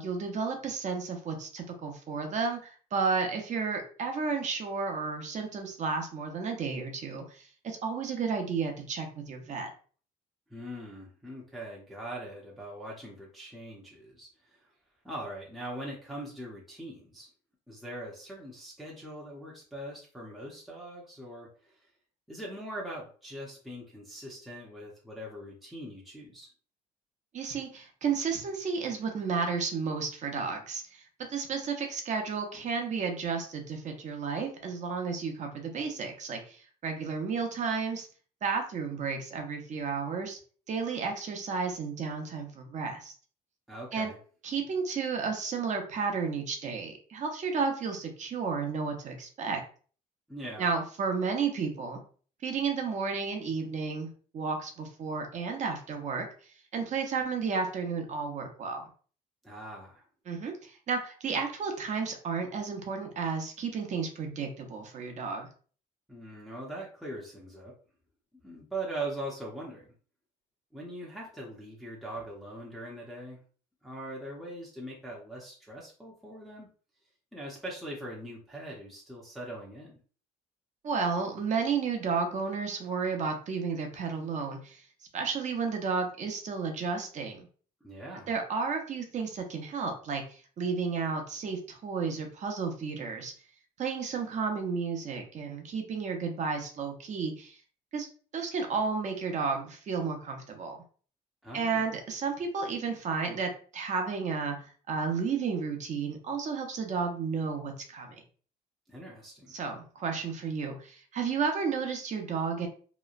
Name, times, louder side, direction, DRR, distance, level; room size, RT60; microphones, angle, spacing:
voice 1, 0.0-9.7 27.3-31.0 31.3-38.1 38.4-40.4 40.7-43.1 43.9-44.1 44.4-49.6 50.6-52.0 52.4-56.2 56.7-58.9 60.3-65.5 80.8-84.8 85.1-87.5 88.3-93.3 93.8-97.6 97.9-98.1 98.3-100.8 101.5-104.6 104.9-108.2 109.5-112.7, right 5 dB, 45° right, 4 dB, 0.7 m, -32 dB
voice 2, 10.5-14.7 15.0-17.3 17.7-21.8 22.3-26.5 43.7-44.2 50.3-50.7 59.4-60.0 66.1-67.7 68.4-69.9 70.7-73.4 73.8-76.7 77.3-80.0 87.8-88.3 101.4-101.9 108.9-109.5, right 1 dB, ahead, -4 dB, 0.6 m, -41 dB
2.9 x 2.1 x 2.4 m, 0.42 s
cardioid pair, 110°, 17 cm